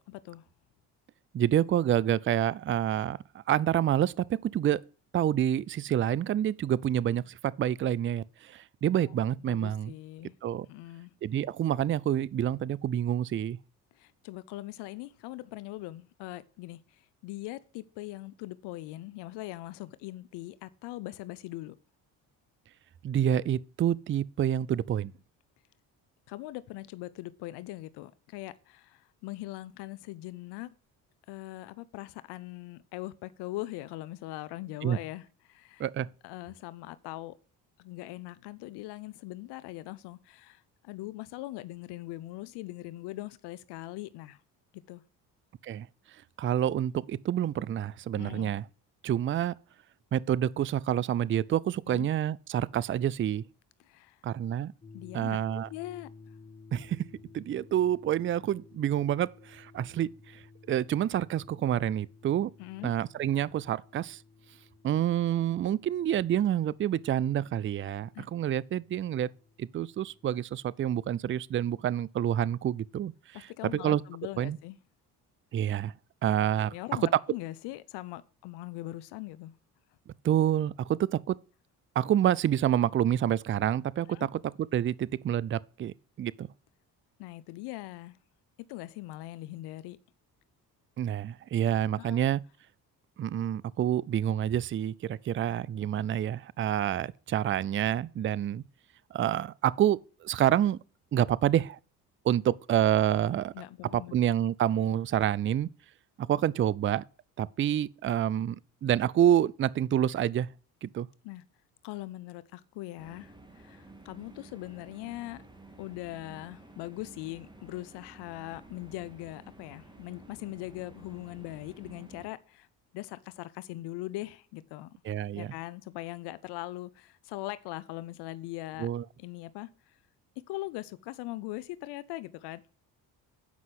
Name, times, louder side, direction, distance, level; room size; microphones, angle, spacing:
voice 1, 1.3-4.8 5.1-9.9 10.4-10.7 11.2-13.6 23.0-25.1 34.8-35.0 35.8-36.1 45.6-45.9 46.4-48.6 49.0-49.5 50.1-53.4 54.2-54.7 55.1-55.7 56.7-57.0 57.3-60.4 60.7-62.5 62.8-64.2 64.8-69.3 69.6-74.0 74.4-74.6 75.5-75.9 76.2-77.0 80.2-81.4 82.0-84.1 84.7-86.5 91.0-92.4 93.2-98.6 99.1-100.8 101.1-101.8 102.2-103.5 103.9-105.7 106.2-107.0 107.4-108.6 108.8-110.5 110.8-111.1 125.0-125.5 128.8-129.0, right 10 dB, 30° right, 0.4 m, -28 dB
voice 2, 9.4-10.3 10.7-11.1 13.9-21.7 26.3-30.7 31.3-35.8 36.2-37.3 37.8-44.4 44.7-45.0 48.2-48.5 51.9-52.1 53.8-54.2 54.9-56.1 62.6-62.9 68.1-68.3 73.3-74.8 76.6-79.5 84.1-84.3 87.2-88.2 88.7-90.0 92.0-92.2 103.5-104.1 111.2-111.4 111.8-115.4 115.8-122.7 122.9-124.9 125.4-128.9 129.2-130.0 130.5-132.6, left 17 dB, 80° left, 0.7 m, -41 dB
sound 1, 54.8-70.6, left 4 dB, 20° left, 2.0 m, -55 dB
sound 2, 113.0-122.3, right 2 dB, 10° right, 2.0 m, -53 dB
8.4 x 5.4 x 7.7 m
supercardioid pair, 75°, 40 cm